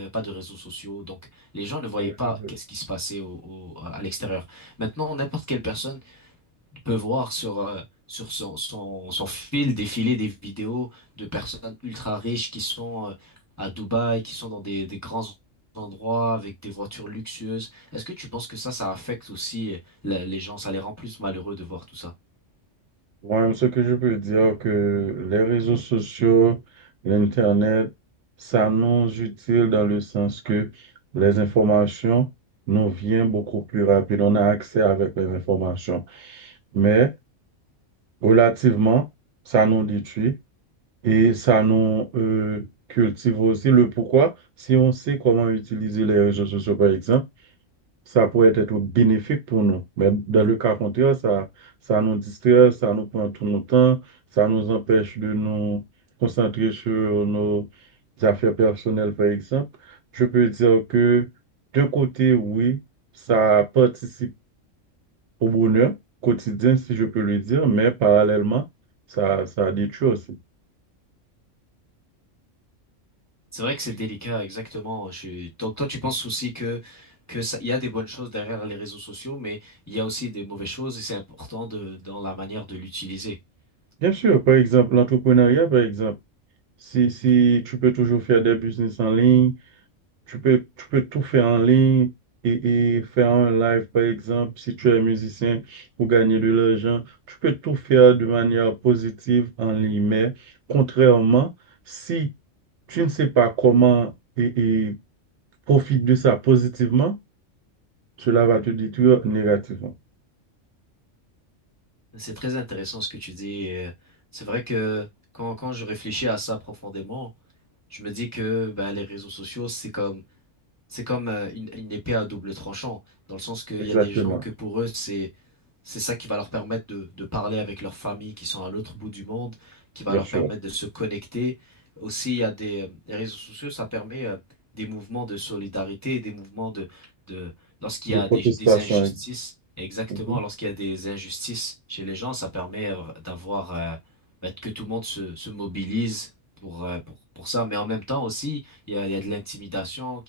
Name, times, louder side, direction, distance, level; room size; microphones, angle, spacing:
voice 1, 0.0-6.3 6.8-7.8 8.1-15.3 15.7-22.1 73.5-83.4 112.1-113.9 114.3-115.1 115.3-117.3 117.9-120.2 120.9-123.0 123.3-125.3 125.8-134.4 134.7-137.5 137.8-139.5 139.8-144.0 144.4-146.3 146.6-147.0 147.4-150.2, equal, 15° left, 0.7 m, -30 dB
voice 2, 23.2-26.6 27.0-27.9 28.4-30.7 31.1-32.3 32.7-37.1 38.2-39.1 39.5-40.4 41.0-44.3 44.6-47.2 48.1-51.5 51.9-54.0 54.4-55.8 56.2-57.7 58.2-59.6 60.1-61.3 61.7-62.8 63.3-64.3 65.4-66.0 66.2-68.6 69.1-70.4 84.0-86.2 86.8-89.5 90.3-90.6 90.9-92.1 92.4-97.0 97.4-100.3 100.7-101.5 101.9-102.3 102.9-104.9 105.7-107.2 108.2-109.9 123.8-124.4 130.1-130.5 138.1-139.1 140.3-140.4, right 5 dB, 70° right, 0.8 m, -20 dB
2.8 x 2.0 x 2.3 m
omnidirectional pair, 1.3 m